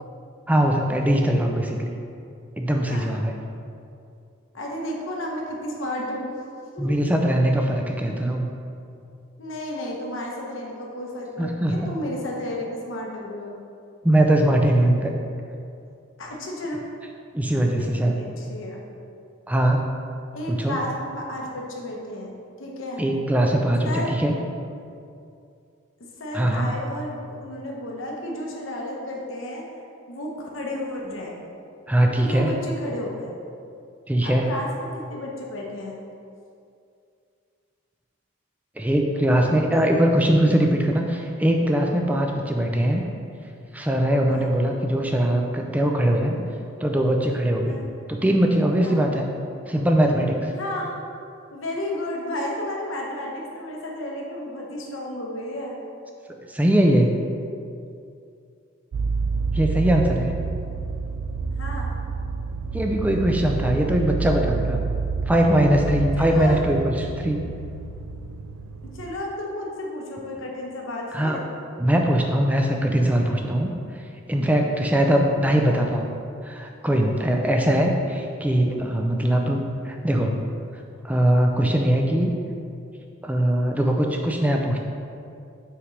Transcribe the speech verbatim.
हाँ हो सकता है डिजिटल लॉक बेसिकली एकदम सही जवाब है। अरे देखो ना मैं कितनी स्मार्ट हूँ। मेरे साथ रहने का फर्क है कहता रहा हूँ। नहीं नहीं, तुम्हारे साथ रहने का कोई फर्क नहीं पड़ता, तुम मेरे साथ रह रह के स्मार्ट लग रहे हो। मैं तो स्मार्ट ही नहीं हूँ फिर, अच्छा चलो। इसी वजह से ठीक शायद। है ठीक है। हाँ एक पूछो। क्लास में पांच बच्चे बैठे हैं, ठीक है। एक क्लास में पांच बच्चे, सर ठीक है। सर हाँ हाँ। आए और उन्होंने बोला कि जो शरारत करते हैं वो खड़े हो जाए। हाँ तो ठीक वो है। बच्चे खड़े हो गए। ठीक अब है। क्लास में कितने बच्चे बैठे हैं? एक क्लास में आ, एक बार क्वेश्चन फिर से रिपीट करना। एक क्लास में पांच बच्चे बैठे हैं, सर आए उन्होंने हम्म बोला कि जो शरारत करते हैं वो खड़े हो जाए, तो दो बच्चे खड़े हो गए, हम्म तो तीन बच्चे, ऑब्वियसली हम्म। बात है। Simple mathematics. हाँ, वेरी गुड भाई, तुम्हारे मैथमेटिक्स तो मेरे साथ रह रहे के बहुत ही स्ट्रांग हो गई है। सही है ये ये सही आंसर है। हाँ। ये भी कोई क्वेश्चन था, ये तो एक बच्चा बता देगा। फाइव माइनस थ्री, फाइव चलो माइनस टू इक्वल्स थ्री। चलो, अब तुम मुझसे पूछो कोई कठिन सवाल, हाँ, फिर। मैं पूछता हूँ, मैं ऐसा कठिन सवाल पूछता हूँ। इनफैक्ट शायद आप ना ही बता पाओ। कोई नहीं, ऐ- ऐसा है कि अ, मतलब देखो, क्वेश्चन ये है कि अ, देखो कुछ कुछ नया पूछ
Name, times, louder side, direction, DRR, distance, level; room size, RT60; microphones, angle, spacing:
voice 1, 0.5-1.9 2.6-3.4 6.8-8.5 11.4-11.9 14.0-15.1 17.3-18.2 19.5-20.0 20.5-20.8 23.0-24.3 26.3-26.7 31.9-32.5 34.1-34.5 38.8-43.0 43.7-46.4 46.8-47.8 48.1-49.3 49.7-50.5 56.5-57.1 59.5-60.3 62.7-64.8 65.3-67.4 71.1-71.4 71.8-73.7 74.3-76.1 76.4-79.6 79.8-80.4 81.0-82.3 83.2-84.8, right 1 dB, 5° right, 2 dB, 0.4 m, -21 dB
voice 2, 2.9-3.2 4.5-6.4 6.7-7.0 9.4-13.6 16.2-16.8 17.8-18.8 20.3-23.1 23.8-24.1 26.0-29.6 30.1-31.4 32.1-33.3 34.2-36.0 44.3-44.5 47.7-47.8 48.8-49.0 50.6-51.0 51.5-55.8 61.5-61.9 66.2-66.6 68.9-71.5, left 1 dB, 70° left, -1 dB, 0.9 m, -32 dB
sound 1, 58.9-69.1, right 4 dB, 90° right, 0.3 m, -28 dB
5.7 x 5.2 x 3.2 m, 2.5 s
head